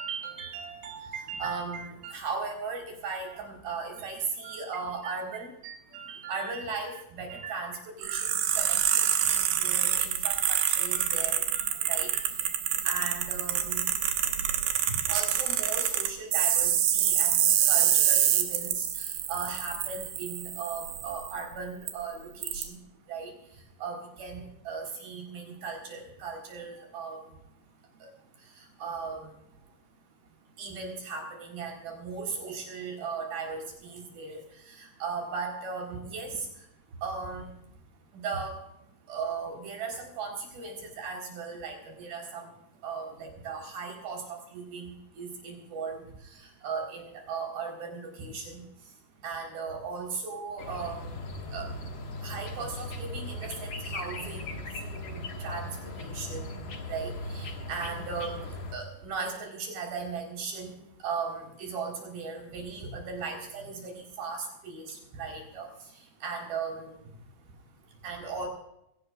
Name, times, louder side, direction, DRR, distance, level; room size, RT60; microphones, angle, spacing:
voice 1, 0.0-2.1 3.9-4.0 4.4-4.6 5.0-5.2 5.6-6.6 7.3-7.6 8.1-8.2 10.3-11.2 11.5-12.6 14.9-15.0, right 7 dB, 40° right, 1 dB, 2.1 m, -41 dB
voice 2, 1.1-5.5 6.3-11.4 11.9-12.1 12.8-13.9 15.1-22.8 23.1-23.3 23.8-27.2 28.0-28.1 28.6-29.4 30.6-36.5 37.0-37.5 38.1-38.6 39.1-42.5 42.8-48.6 49.2-51.2 51.5-51.7 52.2-56.5 56.9-60.7 61.0-65.7 66.2-67.0 68.0-68.5, right 5 dB, 65° right, 1 dB, 6.0 m, -37 dB
sound 1, 8.0-21.4 21.9-22.0 22.4-22.6, right 10 dB, 85° right, 3.5 m, -27 dB
sound 2, 50.6-58.8, left 1 dB, 45° left, 1.7 m, -38 dB
23.5 x 18.0 x 2.5 m, 0.80 s
omnidirectional pair, 4.7 m